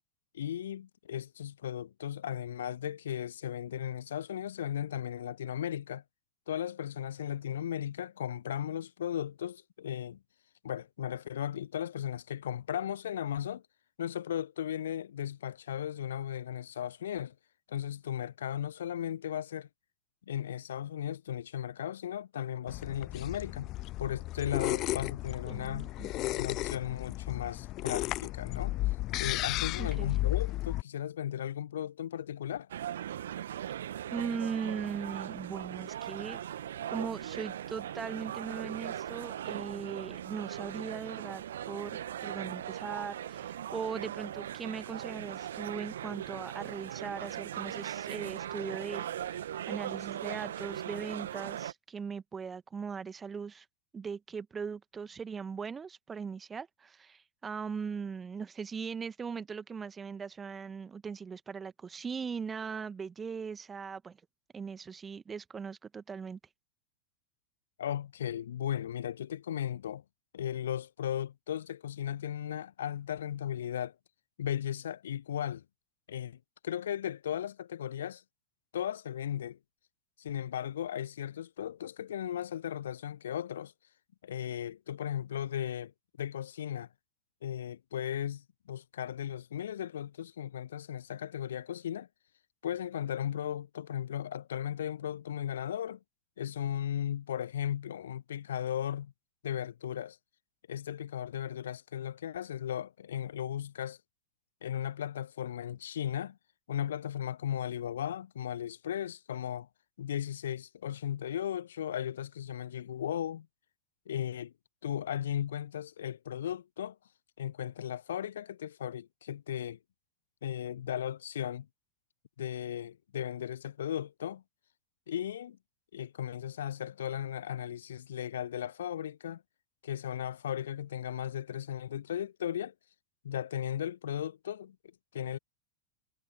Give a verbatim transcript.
Y estos productos, además de que se venden en Estados Unidos, se venden también en Latinoamérica. Todas las personas en Latinoamérica compramos los productos, eh, bueno, me refiero a que todas las personas que compramos en Amazon, nuestro producto viene despachado desde una bodega en Estados Unidos. Entonces, tu mercado no solamente va a ser en Estados Unidos, tu nicho de mercado, sino también va a ser en Latinoamérica. Por este lado, vas a tener una, una opción mucho más práctica, ¿no? Eh, ¿haces en algún Ok. producto? ¿Quisieras vender algún producto en particular? Mm, bueno, es que como soy totalmente nueva en esto, eh, no sabría de verdad por, por dónde empezar o de pronto qué me aconsejarías tú en cuanto a, a revisar, hacer como ese eh, estudio de análisis de datos, de ventas, que me pueda como dar esa luz de qué productos serían buenos para iniciar. Am, no sé si en este momento lo que más se venda son utensilios para la cocina, belleza, bueno, en eso sí desconozco totalmente. Ok, bueno, mira, yo te comento, eh, los productos de cocina tienen una alta rentabilidad, belleza igual. Eh, creo que de todas las categorías, todas se venden. Sin embargo, hay ciertos productos que tienen más alta rotación que otros. Eh, tú, por ejemplo, de, de cocina, eh, puedes buscar de los miles de productos que encuentras en esta categoría cocina, puedes encontrar un producto, por ejemplo, actualmente hay un producto muy ganador, es un, por ejemplo, un picador de verduras. Este picador de verduras, ¿qué es lo que haces? Lo, en- lo buscas en una plataforma en China, una plataforma como Alibaba, como AliExpress, como dieciséis ochenta y ocho, hay otras que se llaman Jiguo. Eh, tú allí encuentras el producto, encuentras la fábrica que te, fabri- que te eh, da la opción de, de vender este producto y eh, comienzas a hacer todo el ana- análisis legal de la fábrica, que sea una fábrica que tenga más de tres años de trayectoria. Ya teniendo el producto, tiene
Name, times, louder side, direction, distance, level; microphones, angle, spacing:
voice 1, 0.3-6.0 6.5-10.2 10.6-13.6 14.0-17.3 17.7-19.7 20.3-23.7 24.0-25.9 26.4-28.8 29.2-32.7 67.8-70.0 70.3-73.9 74.4-75.6 76.1-78.2 78.7-79.6 80.2-83.7 84.2-85.9 86.2-86.9 87.4-92.1 92.6-96.0 96.4-99.1 99.4-100.2 100.7-104.0 104.6-106.4 106.7-109.7 110.0-113.5 114.1-114.5 114.8-117.0 117.4-119.8 120.4-121.7 122.4-124.4 125.1-125.6 125.9-129.4 129.8-132.7 133.2-134.8 135.1-135.4, left 10 dB, 65° left, 1.4 m, -36 dB
sound 1, 22.7-30.8, left 17 dB, 35° left, 0.3 m, -34 dB
voice 2, 25.5-26.1 29.8-30.1 34.1-36.4 36.9-53.6 53.9-64.2 64.5-66.4, right 6 dB, 15° right, 1.7 m, -39 dB
sound 2, 32.7-51.7, right 10 dB, 60° right, 1.5 m, -39 dB
figure-of-eight pair, 90°, 0 cm